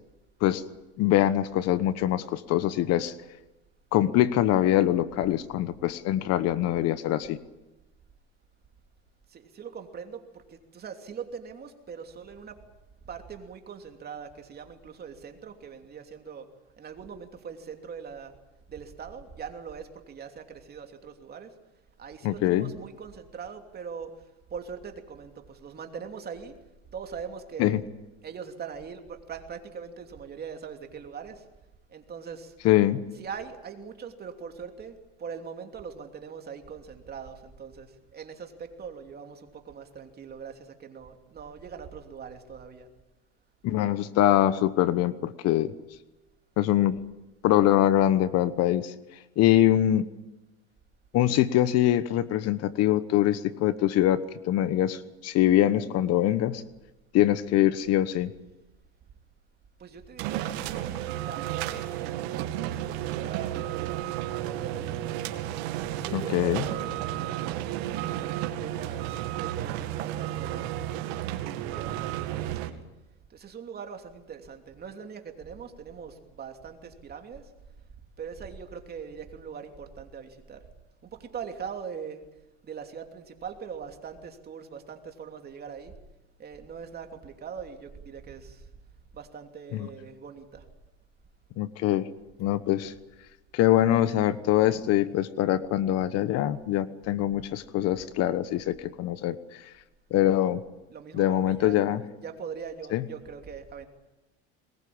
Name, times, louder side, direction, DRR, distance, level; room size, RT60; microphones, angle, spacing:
voice 1, 1.0-3.1 3.9-7.4 22.2-22.7 27.6-27.8 32.6-33.0 43.6-45.7 46.6-47.0 47.4-48.9 49.4-50.1 51.1-56.6 57.1-58.3 66.1-66.6 89.7-89.9 91.6-92.1 92.4-92.9 93.5-99.4 100.1-100.6 101.1-102.0 102.9-103.0, left 13 dB, 50° left, 15 dB, 1.2 m, -23 dB
voice 2, 9.3-12.6 13.0-16.5 16.8-18.3 18.7-21.5 22.0-24.1 24.5-26.5 26.9-27.8 28.2-31.4 31.9-32.5 33.1-42.9 59.8-65.2 65.9-72.8 73.3-77.4 78.2-80.6 81.0-82.2 82.6-85.9 86.4-88.6 89.1-90.6 100.9-101.8 102.2-103.9, right 6 dB, 30° right, 5 dB, 3.0 m, -42 dB
sound 1, 60.2-72.7, right 13 dB, 80° right, 2.3 m, -32 dB
22.0 x 20.5 x 8.8 m, 1.0 s
supercardioid pair, 125°, 32 cm